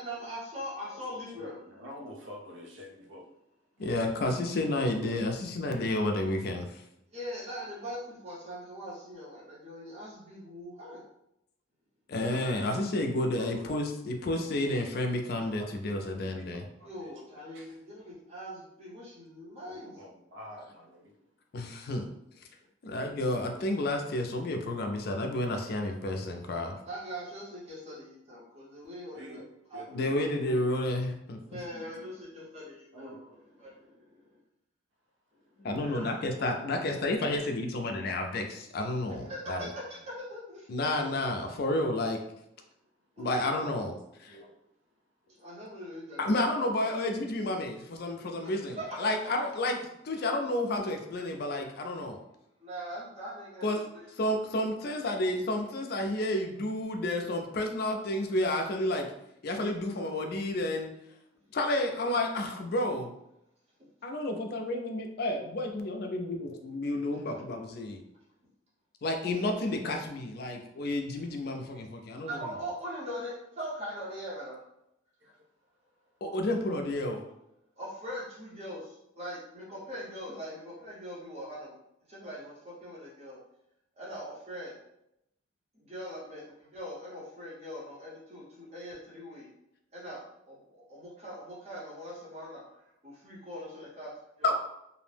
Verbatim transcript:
I saw, I saw Libra. I don't go fuck with this shit before. Yeah, cause he say no idea. I see no idea over the weekend. Yeah, that the boy food for Sunday was here. They ask people, hi. Eh, I see say go there. He post, he post say the friend me come there today or so then there. Yo, Charlie, girl is ass big. What she nice. That girl, I think last year so be a program inside. That girl when I see him in person, crowd. That girl I just say yesterday because the way the way they did roll it. I don't know. That can start. That can start. If I just say eat somebody now, text. I don't know. Like, nah, nah, for real. Like, like I don't know. I mean, I don't know, but it's between my mates for some for some reason. Like, I don't like. Tucci, I don't know how to explain it, but like, I don't know. Because some some things that they some things I hear you do, there's some personal things where I actually like you actually do for my body. Then Charlie, I'm like, ah, bro. I don't know what I'm bringing me. Hey, what you don't have me know about what I'm saying. Like in nothing they catch me. Like oh yeah, Jimmy Jimmy I'm fucking fucking. I don't know. What what you know? Some kind of there, man. Oh, they put on the air. Afraid two girls. Like we compare girls. Like we compare girls who were kind of check like he was fucking with a girl. And I'm afraid girl like girl. I'm afraid girl. No, and the two two a three way. And now, I'm okay. I'm okay. I'm once a man. We free call us on the cat.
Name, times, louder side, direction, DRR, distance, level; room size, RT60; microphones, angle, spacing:
voice 1, 0.0-1.5 7.1-11.0 16.8-19.9 26.8-29.4 29.7-30.1 31.5-34.3 35.7-36.1 39.1-40.7 43.2-43.3 45.3-46.5 48.4-49.4 52.6-53.8 54.8-54.9 67.3-67.4 72.2-74.6 77.8-81.8 82.1-83.4 84.0-84.7 85.7-89.5 89.9-92.6 93.0-94.1 94.4-94.5, equal, 30° right, -7 dB, 0.7 m, -42 dB
voice 2, 0.9-3.3 5.7-5.9 13.4-13.8 14.3-14.6 15.4-16.0 16.3-17.2 17.5-17.8 19.7-21.1 29.1-29.5 29.7-30.2 32.9-33.2 36.4-36.5 43.6-43.9 44.3-44.5 75.2-75.4, equal, 65° right, 0 dB, 0.6 m, -48 dB
voice 3, 3.8-6.8 12.1-16.7 21.5-22.1 22.8-26.7 29.9-31.6 35.6-39.7 40.7-42.2 43.2-43.9 46.2-49.8 50.0-52.2 53.6-53.8 54.2-59.1 59.4-60.9 61.5-63.1 64.0-68.0 69.0-72.4 76.2-77.2 94.4-94.5, left 1 dB, 50° left, 3 dB, 0.4 m, -31 dB
2.5 x 2.0 x 3.2 m, 0.82 s
head